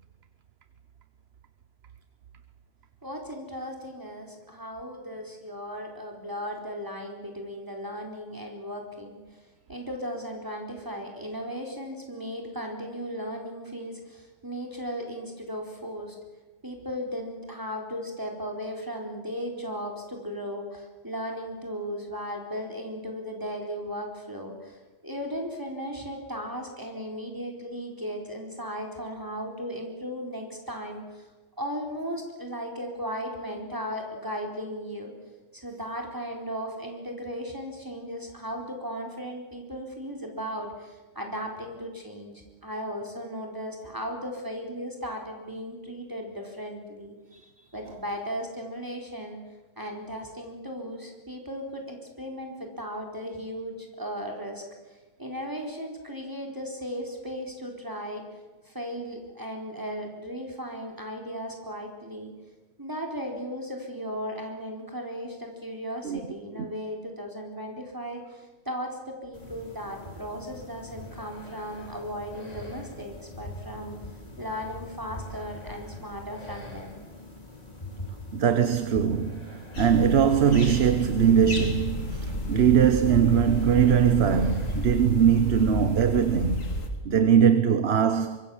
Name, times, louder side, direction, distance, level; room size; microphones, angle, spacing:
voice 1, 3.0-9.4 9.7-16.2 16.6-31.2 31.6-35.1 35.5-42.3 42.6-47.2 47.7-49.4 49.8-54.6 55.2-58.2 58.6-62.3 62.8-74.0 74.4-77.0, equal, 15° right, 4.3 m, -36 dB
sound 1, 69.3-85.7, left 1 dB, 30° left, 3.9 m, -41 dB
voice 2, 78.3-86.6 87.0-88.4, right 8 dB, 55° right, 1.2 m, -21 dB
sound 2, 79.7-86.9, left 1 dB, 85° left, 2.9 m, -31 dB
25.0 x 23.0 x 7.3 m
omnidirectional pair, 1.3 m